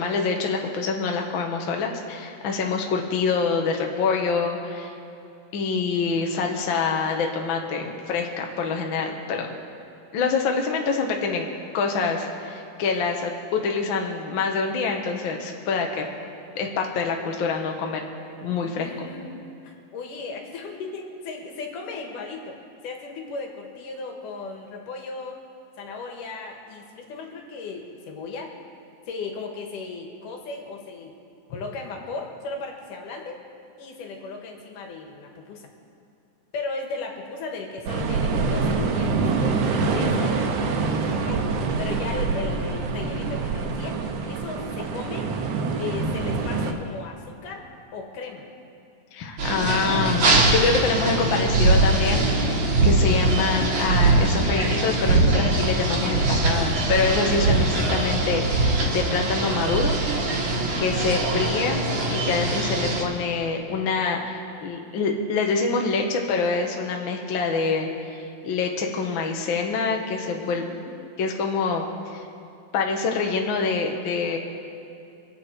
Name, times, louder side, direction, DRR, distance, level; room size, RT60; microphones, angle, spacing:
voice 1, 0.0-4.9 5.5-9.5 10.1-11.5 11.7-16.0 16.5-18.0 18.4-18.9 49.1-59.9 60.8-61.8 62.1-70.6 71.2-71.8 72.1-72.2 72.7-74.4, left 4 dB, 85° left, 2 dB, 1.0 m, -26 dB
voice 2, 18.6-22.6 22.8-25.4 25.8-28.5 29.1-31.1 31.5-33.4 33.8-35.7 36.5-41.5 41.8-44.0 44.2-45.3 45.8-47.6 47.9-48.5 60.5-60.8 70.4-70.9, left 4 dB, 70° left, 2 dB, 2.8 m, -36 dB
sound 1, 37.9-46.7, right 4 dB, 70° right, 2.3 m, -25 dB
sound 2, 49.4-63.0, right 2 dB, 45° right, 1.8 m, -22 dB
Bass guitar, 52.1-55.8, right 1 dB, 50° left, 2.0 m, -37 dB
24.5 x 8.3 x 4.4 m, 2.7 s
omnidirectional pair, 4.1 m